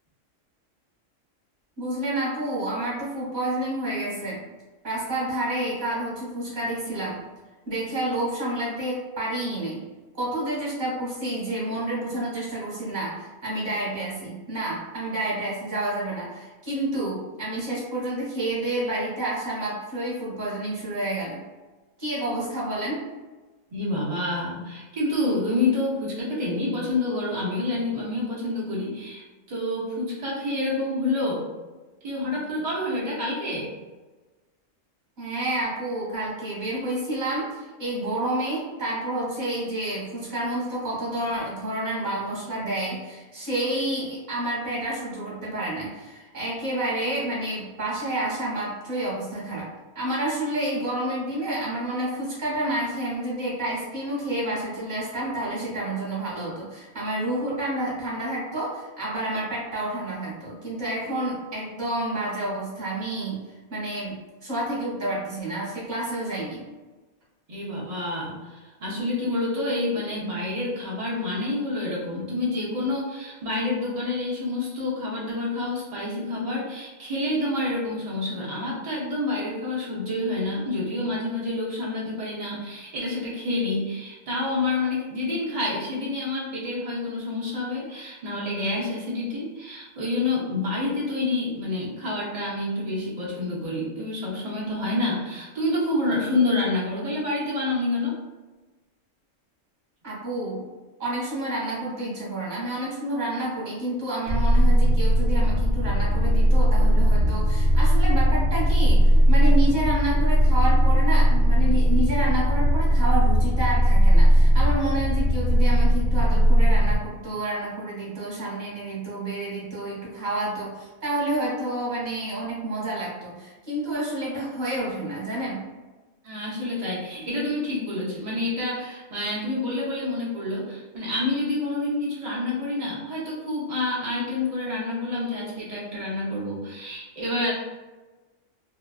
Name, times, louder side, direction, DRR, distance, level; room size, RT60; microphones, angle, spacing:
voice 1, 1.8-4.5 4.8-7.2 7.7-9.8 10.1-21.4 22.0-23.0 32.2-32.3 35.2-49.7 49.9-63.4 63.7-66.7 100.0-100.7 101.0-125.6, right 1 dB, 40° right, -6 dB, 0.9 m, -29 dB
voice 2, 23.7-31.5 32.0-33.7 67.5-98.1 126.2-137.5, left 2 dB, 55° right, -6 dB, 0.4 m, -28 dB
sound 1, 104.3-117.0, equal, 65° left, 1.0 m, -18 dB
2.8 x 2.3 x 2.2 m, 1.2 s
omnidirectional pair, 1.3 m